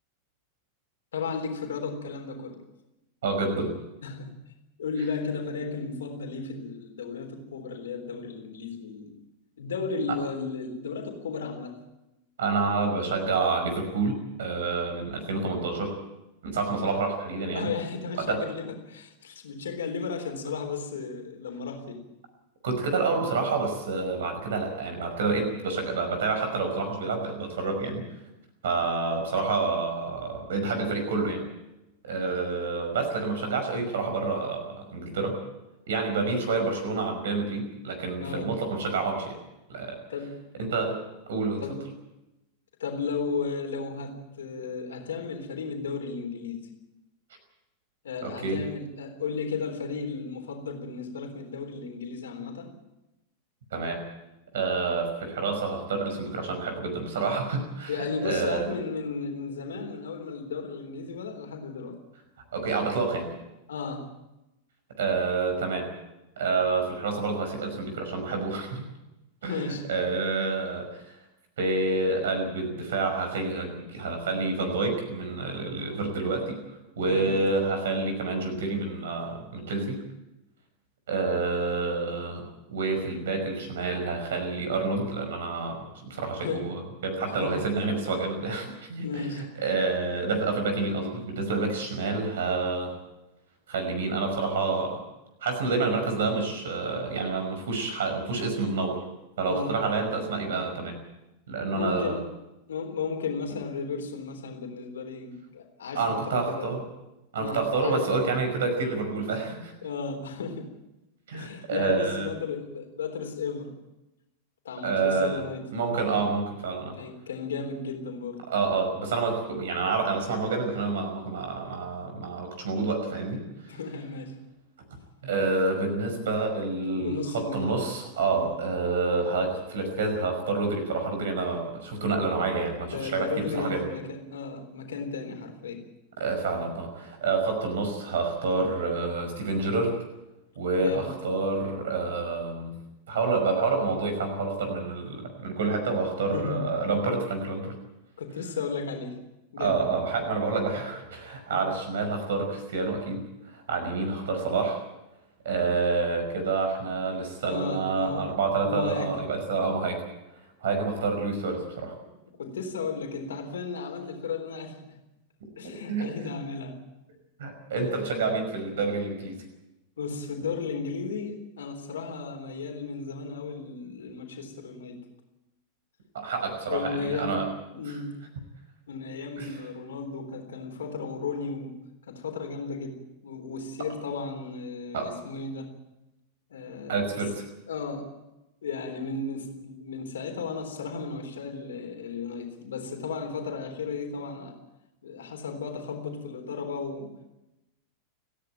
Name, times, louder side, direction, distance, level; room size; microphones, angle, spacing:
voice 1, 1.1-2.6 4.0-4.4 4.8-9.1 9.6-11.8 17.5-22.0 38.2-38.5 40.1-40.4 41.6-41.9 42.8-46.7 48.0-52.7 57.9-62.0 63.7-64.1 69.5-69.9 77.0-77.4 86.4-86.7 87.3-87.6 89.0-89.4 99.4-99.8 101.7-102.3 102.7-106.8 107.4-108.1 109.8-110.7 111.3-113.7 114.6-115.6 117.0-118.5 123.7-124.3 127.0-127.8 128.3-128.6 132.9-135.8 140.8-141.1 146.3-146.8 148.2-149.3 149.5-149.8 151.5-151.7 157.5-158.4 158.6-159.2 162.4-165.0 165.6-166.8 170.0-175.0 176.7-178.2 178.9-181.8 182.1-185.7 186.5-187.2 187.7-188.1 188.6-194.6 195.0-197.3, left 5 dB, 65° left, 3.7 m, -34 dB
voice 2, 3.2-3.7 12.4-15.9 16.4-17.7 18.1-18.4 22.6-28.0 28.6-31.4 32.0-35.4 35.9-39.4 39.7-40.0 40.6-41.0 41.3-41.6 48.2-48.6 53.7-54.0 54.5-58.7 62.5-63.3 65.0-65.9 66.4-68.9 69.4-71.2 71.6-76.6 77.0-80.0 81.1-92.9 93.7-95.0 95.4-99.0 99.4-101.0 101.5-102.2 105.9-106.8 107.3-109.7 111.3-112.3 114.8-115.4 115.7-117.0 118.5-123.7 125.2-133.9 136.2-140.0 140.6-142.7 143.1-147.7 149.6-154.8 155.4-160.0 160.6-162.0 165.6-166.3 167.4-169.4 176.1-177.5 179.4-179.5 184.9-185.1 186.9-187.4, right 4 dB, 60° right, 5.4 m, -28 dB
30.0 x 10.5 x 9.1 m
figure-of-eight pair, 90°, 0 cm